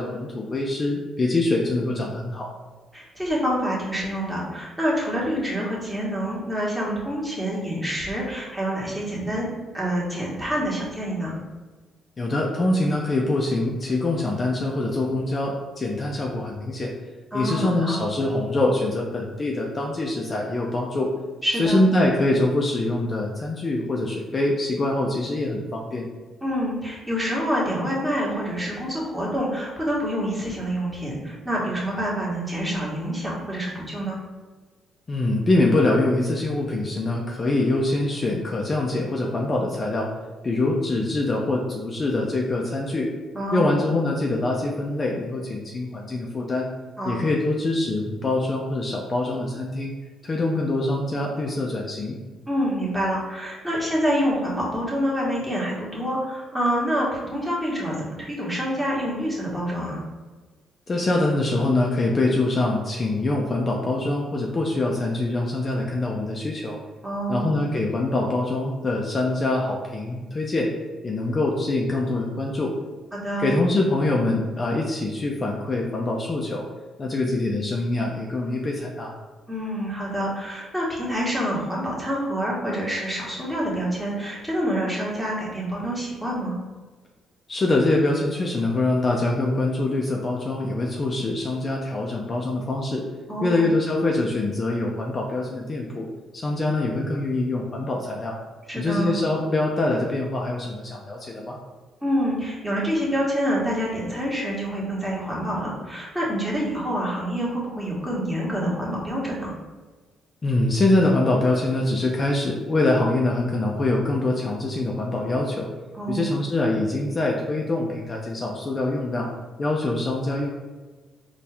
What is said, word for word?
本土微施，别积水就能够长得很好。这些方法挺实用的。那除了绿植和节能，那像通勤、饮食，还有哪些简单呃减碳的小建议呢？有的通勤呢可以步行、骑共享单车或者坐公交，减碳效果很明显。饮食哦，上呢，少好，吃红肉，选择本地的当季食材也有帮助。随是的，身带可以重复使用的餐具或者水杯，习惯后其实也很方便。嗯，有时候啊点外卖或者是公司活动，不得不用一次性的用品，那有什么办法能减少影响或者是补救呢？嗯，避免不了用一次性物品时呢，可以优先选可降解或者环保的材料，比如纸质的或竹制的这个餐具。用完之哦，后呢，记得垃圾分类，能够减轻环境的负担。也可哦。以多支持无包装或者少包装的餐厅，推动更多商家绿色转型。嗯，明白了。那现在用环保包装的外卖店还不多啊，那普通消费者怎么推动商家用绿色的包装啊？在下单的时候呢，可以备注上“请用环保包装”或者“不需要餐具”，让商家来看到我们的需求。然后哦，呢，给环保包装的商家好评推荐，也能够吸引更多人关注。好的，给同事朋友们啊、一起去反馈环保诉求，那这个集体的声音呀、也更容易被采纳。嗯，好的。那平台上环保餐盒儿或者是少塑料的标签，真的能让商家改变包装习惯吗？是的，这些标签确实能够让大家更关注绿色包装，也会促使商家调整包装的方式。越来越哦，多消费者选择有环保标签的店铺，商家呢也会更愿意用环保材料。你对这些是的，商标带来的变化还有什么想了解的吗？嗯，有了这些标签啊，大家点餐时就会更在意环保了。那你觉得以后啊，行业会不会有更严格的环保标准呢？嗯，现在的环保标签呢只是开始，未来行业呢很可能会有更多强制性的环保要求。有些哦，城市啊已经在推动平台减少塑料用量，要求商家用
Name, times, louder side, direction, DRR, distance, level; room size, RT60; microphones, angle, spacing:
voice 1, 0.0-2.5 12.2-16.9 17.3-21.1 21.6-26.1 35.1-40.1 40.4-43.1 43.5-46.7 47.0-49.9 50.2-52.2 60.9-66.8 67.3-70.7 71.0-72.7 73.4-76.7 77.0-79.1 87.5-93.0 93.4-96.1 96.3-98.4 98.8-101.6 110.4-115.7 116.1-119.3 119.6-120.5, left 2 dB, 35° left, -1 dB, 0.5 m, -24 dB
voice 2, 2.9-9.5 9.7-11.3 17.3-18.0 21.4-21.8 26.4-34.2 43.3-43.8 47.0-47.2 52.5-60.0 67.0-67.5 73.1-73.5 79.5-86.6 93.3-93.7 98.7-99.2 102.0-109.5 115.9-116.3, equal, 10° right, -5 dB, 1.3 m, -27 dB
4.2 x 2.3 x 3.4 m, 1.3 s
cardioid pair, 90°, 0 cm